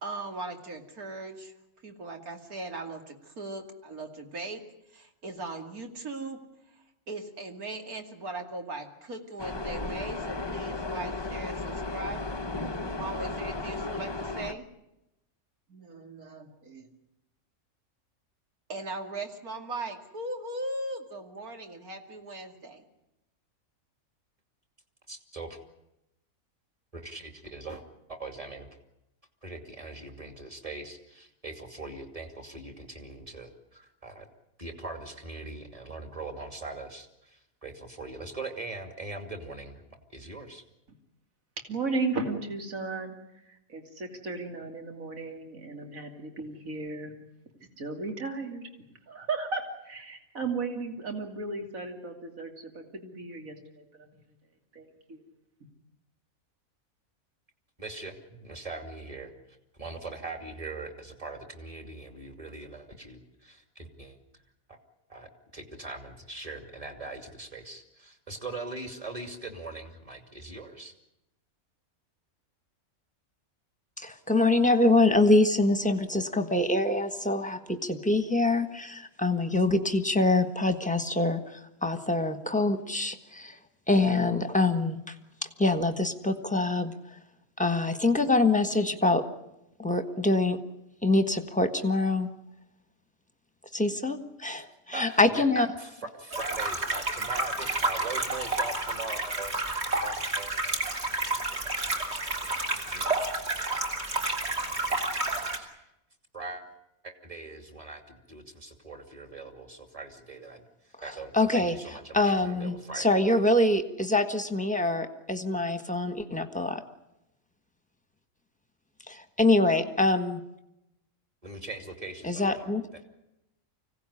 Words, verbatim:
Um, I like to encourage people. Like I said, I love to cook. I love to bake. It's on YouTube. It's a main answer, but I go by Cooking with They May. So please like, share, and subscribe. Mom, is there anything you would like to say? No, nothing. And I rest my mic. Woo-hoo! Good morning and happy Wednesday. So, appreciate you as always. I mean, appreciate the energy you bring to the space. Grateful for you. Thankful for you continuing to uh, be a part of this community and learn and grow alongside us. Grateful for you. Let's go to A M. A M, good morning. Is yours. Morning from Tucson. It's six thirty-nine in the morning, and I'm happy to be here. Still retired. I'm waiting. I'm really excited about this excerpt. I couldn't be here yesterday, but I'm here today. Thank you. Miss you. Nice having you here. Wonderful to have you here as a part of the community, and we really let you continue. Uh, take the time and share and add value to the space. Let's go to Elise. Elise, good morning. Mike is yours. Good morning, everyone. Elise in the San Francisco Bay Area. So happy to be here. I'm a yoga teacher, podcaster, author, coach, and um, yeah, I love this book club. Uh, I think I got a message about we're doing, you need support tomorrow. Cecil? I can. Uh, Friday is when I can do it some support if you're available. So Friday's the day that I. So okay. So um. Sorry, you're really. Is that just me, or is my phone eating up a lot? Anyway, um. Let me change location. Is that?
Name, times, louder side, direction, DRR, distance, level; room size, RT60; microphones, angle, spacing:
voice 1, 0.0-1.5 1.8-4.6 4.9-6.4 7.1-12.2 12.9-14.7 15.7-16.9 18.7-22.8, right 2 dB, 85° right, 4 dB, 3.0 m, -38 dB
sound 1, 9.4-14.5, left 3 dB, 20° left, 0.8 m, -34 dB
voice 2, 25.1-25.6 26.9-27.8 28.1-28.7 29.4-34.3 34.6-39.8 40.1-40.6 57.8-59.3 59.7-64.2 64.7-64.8 65.1-70.9 94.9-99.6 99.9-100.7 101.5-101.6 102.5-103.2 104.5-104.6 105.5-105.7 106.3-106.6 107.0-110.6 111.0-113.5 121.4-122.7, right 3 dB, 25° right, 5 dB, 2.7 m, -41 dB
voice 3, 41.7-47.1 47.8-48.7 49.1-53.8 54.7-55.2, right 3 dB, 70° right, 4 dB, 3.1 m, -35 dB
voice 4, 74.0-83.5 83.9-85.0 85.6-86.9 87.6-89.2 89.8-90.6 91.0-92.3 93.7-95.7 111.3-111.7 112.1-116.8 119.1-120.4 122.2-122.8, left 2 dB, 5° left, 8 dB, 1.4 m, -25 dB
sound 2, 96.3-105.6, right 2 dB, 45° right, 3.5 m, -30 dB
25.0 x 17.0 x 10.0 m, 0.88 s
omnidirectional pair, 1.5 m